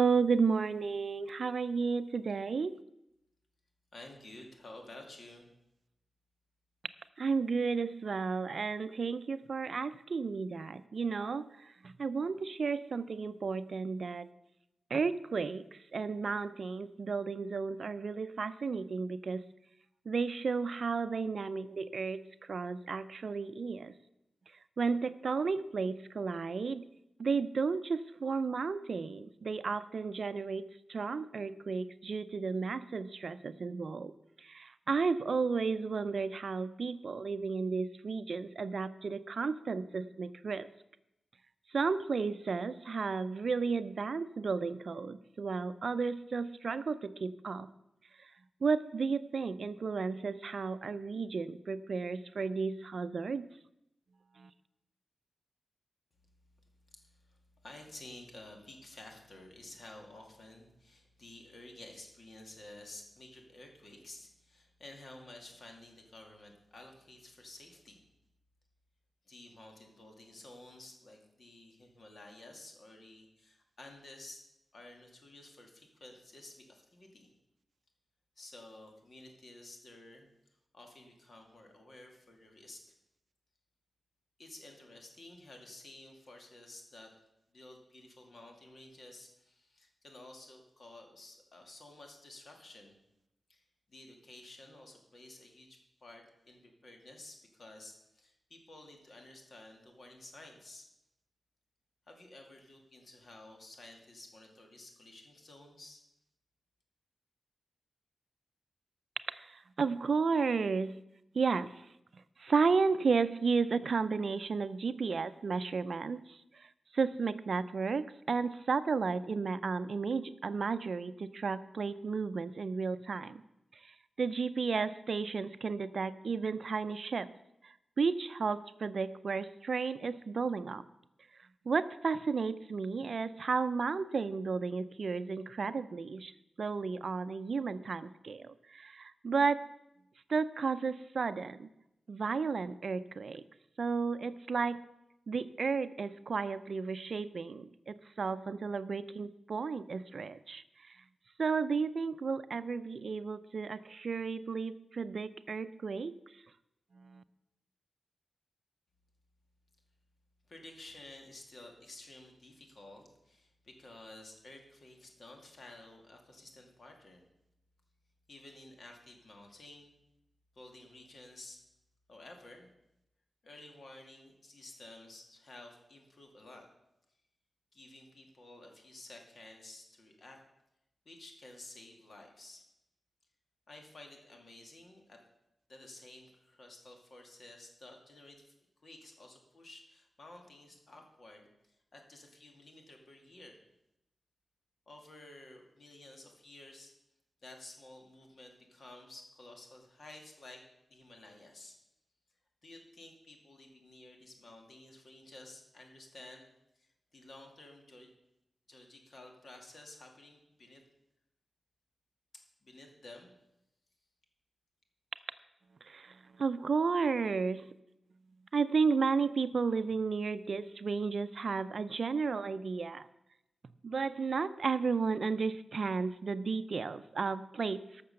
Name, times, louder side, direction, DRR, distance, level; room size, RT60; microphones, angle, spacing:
voice 1, 0.0-2.8 7.2-14.3 14.9-19.5 20.1-23.9 24.8-26.9 27.2-34.1 34.4-40.7 41.7-47.7 48.2-48.3 48.6-53.5 54.4-54.5 109.3-111.0 111.3-111.8 112.4-123.4 123.7-127.3 127.6-130.8 131.7-136.3 136.6-139.6 140.3-141.7 142.1-143.4 143.8-144.8 145.3-151.0 151.4-156.2 156.9-157.2 215.8-217.7 218.5-223.1 223.8-228.0, right 5 dB, 60° right, 13 dB, 0.5 m, -33 dB
voice 2, 3.9-5.5 56.9-68.0 69.2-74.4 74.7-77.3 78.4-82.8 84.4-87.1 87.5-93.0 93.5-100.9 102.1-106.0 160.5-167.3 168.3-169.9 170.5-171.6 172.1-172.7 173.4-176.7 177.7-180.4 181.1-182.6 183.7-185.2 185.7-188.6 188.8-193.6 194.9-196.9 197.4-200.6 200.9-201.8 202.6-206.5 206.7-208.1 208.7-210.8 212.3-213.3, left 2 dB, 50° left, 2 dB, 2.2 m, -53 dB
12.5 x 6.7 x 6.5 m, 0.85 s
wide cardioid pair, 120°, 0 cm